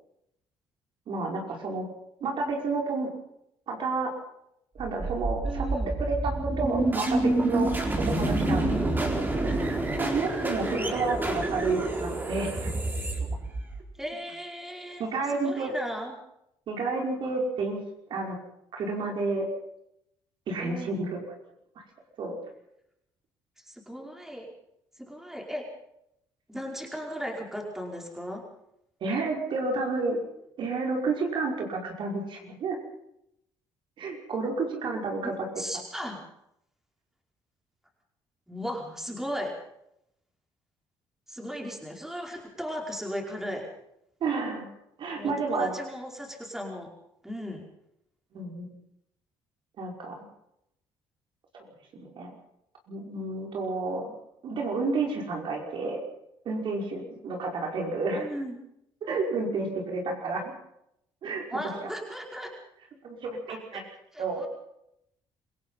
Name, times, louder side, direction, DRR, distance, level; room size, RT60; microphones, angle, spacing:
voice 1, 1.1-1.9 2.2-3.1 3.7-4.1 4.8-5.7 5.9-8.6 10.0-12.7 15.0-15.7 16.7-17.8 18.1-18.4 18.7-19.5 20.5-21.2 22.2-22.4 29.0-30.2 30.6-32.8 34.0-35.5 44.2-44.7 45.0-45.8 48.3-48.7 49.8-50.3 51.6-51.7 52.0-52.3 52.9-54.2 54.4-56.0 56.5-58.3 59.0-60.5 61.2-61.9 63.0-63.8 64.2-64.4, right 3 dB, 60° right, 1 dB, 5.4 m, -30 dB
sound 1, 4.8-13.9, right 2 dB, 20° right, 4.2 m, -28 dB
voice 2, 5.4-5.9 8.4-8.9 10.2-10.9 14.0-15.0 15.3-16.1 20.6-21.2 23.6-24.5 25.0-25.7 26.5-28.4 35.2-36.2 38.5-39.6 41.3-43.7 45.2-46.9 47.2-47.7 58.1-58.6 61.5-62.6 63.5-63.8 64.1-64.5, equal, 5° right, 0 dB, 5.2 m, -36 dB
27.0 x 17.0 x 5.7 m, 0.78 s
cardioid pair, 90°, 9 cm